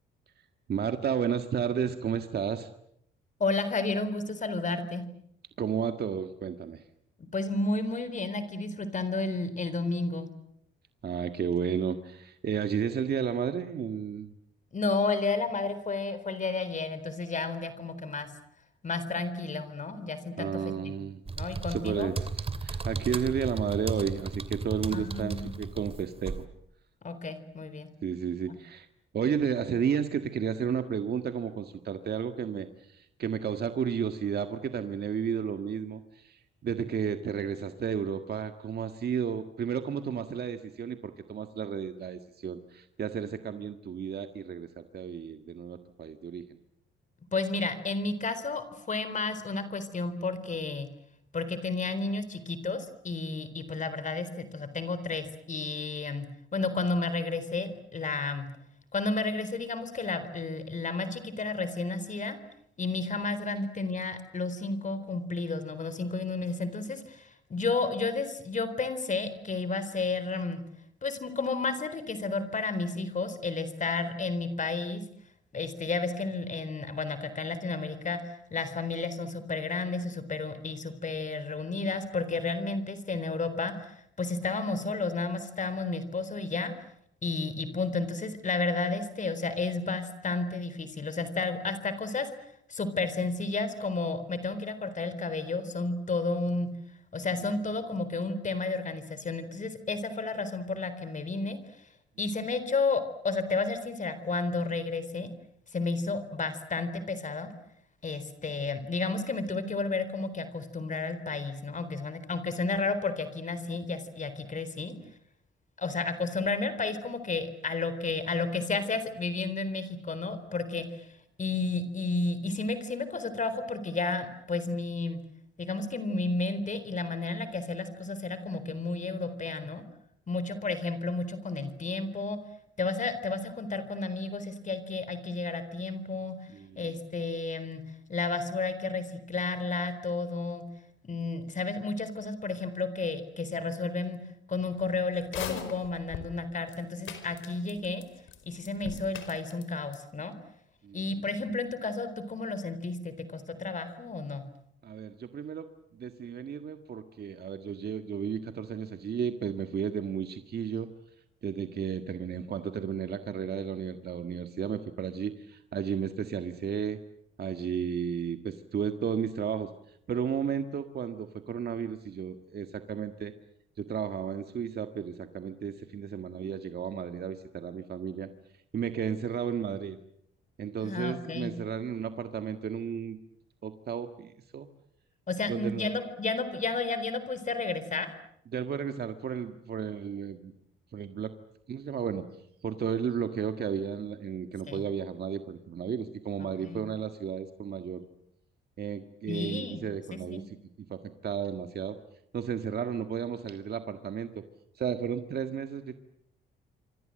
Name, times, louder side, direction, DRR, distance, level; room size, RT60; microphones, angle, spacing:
voice 1, 0.7-2.7 5.6-6.8 11.0-14.3 20.4-26.4 28.0-28.9 29.1-46.4 114.9-115.1 136.5-136.9 150.8-151.0 154.8-155.7 155.9-160.9 161.4-167.0 167.4-173.3 173.8-178.3 178.7-180.0 180.6-183.2 183.6-184.7 185.5-185.9 188.5-190.5 190.9-191.3 191.7-192.3 192.6-198.0 198.8-202.0 202.3-204.4 204.7-206.0, right 7 dB, 55° right, 8 dB, 1.7 m, -33 dB
voice 2, 3.4-5.0 7.2-10.3 14.7-18.3 18.8-20.9 21.4-22.1 24.9-25.5 27.0-27.9 47.3-50.9 51.3-56.3 56.5-58.5 58.9-62.4 62.8-70.6 71.0-75.0 75.5-86.7 87.2-92.3 92.7-96.7 97.1-101.6 102.2-105.3 105.7-107.5 108.0-114.9 115.8-121.1 121.4-125.2 125.6-129.8 130.3-132.4 132.8-136.4 136.8-137.8 138.1-140.6 141.0-144.2 144.5-148.0 148.5-150.3 150.9-154.4 180.8-181.5 185.3-188.1 194.7-194.8 196.6-196.8 199.3-199.8 200.1-200.4, left 3 dB, 40° left, 12 dB, 4.0 m, -32 dB
sound 1, 21.3-26.4, right 4 dB, 30° right, 2.7 m, -35 dB
sound 2, 145.2-146.3 146.7-146.8 147.1-148.0 148.3-148.4 148.7-149.6 149.9-150.0, left 8 dB, 80° left, 4.8 m, -38 dB
27.5 x 25.5 x 7.8 m, 0.74 s
cardioid pair, 90°, 20 cm